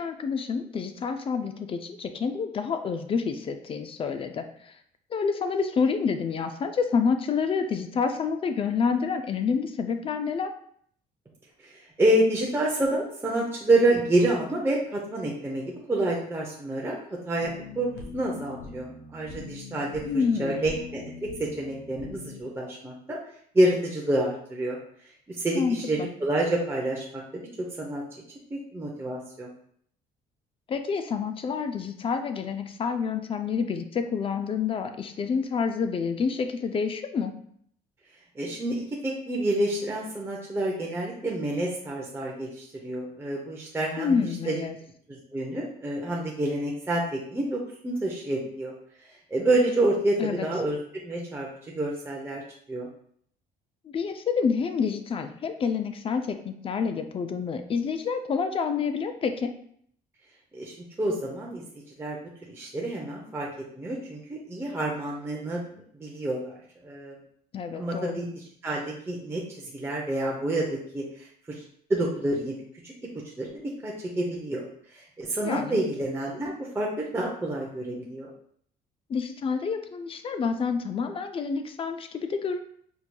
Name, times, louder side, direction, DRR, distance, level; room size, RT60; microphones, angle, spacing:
voice 1, 0.0-4.7 5.1-10.5 20.1-20.8 25.5-26.1 30.7-37.3 44.0-44.8 50.2-50.5 53.8-59.5 67.5-68.3 75.4-75.8 79.1-82.6, left 5 dB, 35° left, 7 dB, 0.4 m, -28 dB
voice 2, 11.6-17.9 18.1-20.0 20.4-23.2 23.5-24.8 25.3-28.0 28.5-29.5 38.4-44.1 44.5-44.6 45.1-48.7 49.3-50.8 51.0-51.5 51.8-52.4 52.7-52.9 60.5-61.6 62.0-62.2 62.5-63.5 63.7-66.5 66.8-67.2 67.7-71.6 71.9-72.5 72.8-72.9 73.4-73.5 73.8-74.6 74.9-78.3, right 1 dB, 15° right, -3 dB, 0.6 m, -28 dB
sound 1, 17.4-22.4, left 4 dB, 70° left, 0.7 m, -42 dB
4.5 x 2.7 x 2.2 m, 0.64 s
cardioid pair, 110°, 17 cm